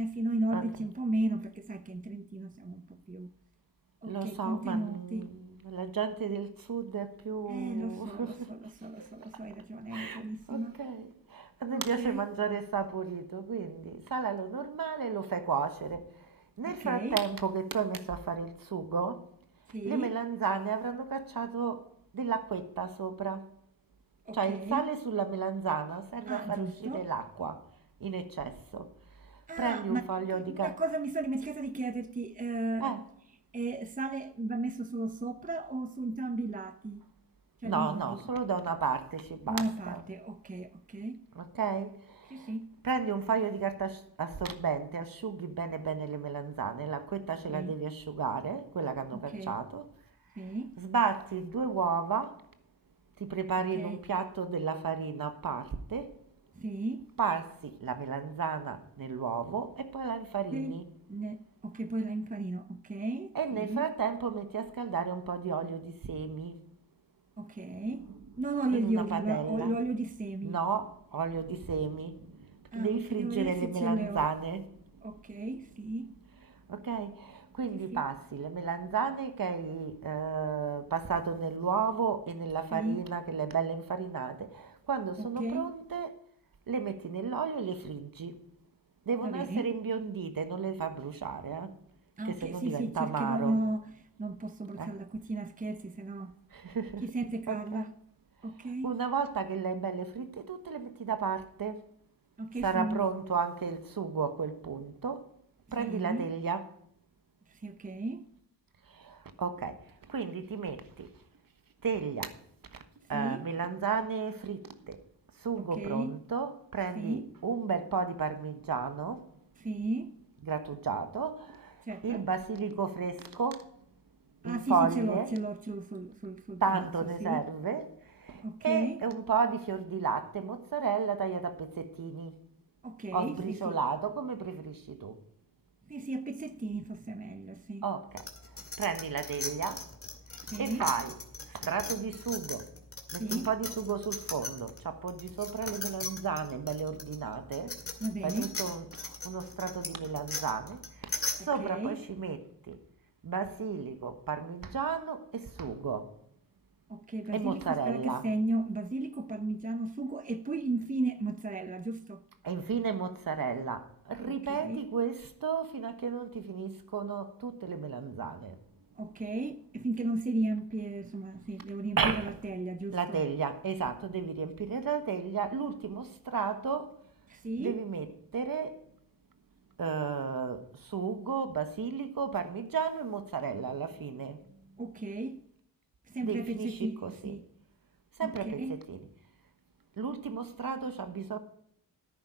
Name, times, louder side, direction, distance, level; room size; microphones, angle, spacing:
voice 1, 0.0-3.3 4.0-5.3 7.5-10.7 11.7-12.3 16.7-17.2 19.7-20.1 24.3-24.8 26.3-27.0 29.5-30.0 30.3-33.0 33.5-37.0 37.6-38.2 39.5-41.2 42.3-42.7 47.5-47.7 49.1-49.6 50.4-50.7 53.7-54.0 56.6-57.0 60.5-60.7 61.1-63.9 67.4-68.0 68.4-70.6 72.7-74.3 75.0-76.1 77.7-78.0 82.7-83.0 85.2-85.7 89.2-89.7 92.2-93.8 94.2-96.3 97.0-97.9 98.4-98.9 102.4-103.0 105.7-106.3 107.5-108.2 113.1-113.4 115.6-116.1 117.0-117.2 119.6-120.1 121.8-122.2 124.4-126.9 127.2-127.4 128.4-129.0 132.8-133.8 135.9-137.8 140.5-140.8 143.2-143.5 148.0-148.5 151.4-152.0 156.9-162.2 164.3-164.8 169.0-173.2 177.3-177.8 184.6-185.4 186.1-187.4 188.2-188.8, right 2 dB, 20° right, 0.8 m, -35 dB
voice 2, 4.1-8.5 9.0-9.1 9.9-10.2 10.5-16.3 16.6-19.2 19.9-21.9 22.1-23.5 24.3-27.6 28.0-28.9 29.2-30.7 32.8-33.0 37.6-40.0 41.3-42.5 42.8-49.9 50.4-52.4 53.2-56.1 57.2-60.9 63.3-66.6 67.9-68.0 68.7-69.8 70.4-74.7 74.9-75.0 76.7-86.1 86.7-88.4 89.1-91.8 92.2-93.6 94.8-94.9 96.5-97.0 97.5-97.8 98.8-101.8 102.6-105.3 105.7-106.7 108.9-111.1 111.8-112.3 112.7-112.8 113.1-115.0 115.4-119.3 120.4-121.8 122.0-123.7 124.4-125.3 126.6-132.4 133.1-135.2 137.8-138.3 138.5-139.9 140.6-141.1 141.5-142.7 143.1-147.8 148.2-152.8 153.2-156.1 157.3-158.2 162.4-168.6 172.0-172.3 172.9-177.0 177.6-178.8 179.8-184.4 186.2-187.4 188.2-189.0 190.0-191.4, right 6 dB, 55° right, 1.4 m, -33 dB
sound 1, 138.2-144.8 145.1-151.4, left 2 dB, 35° left, 2.5 m, -38 dB
10.5 x 8.9 x 5.0 m
cardioid pair, 55°, 40 cm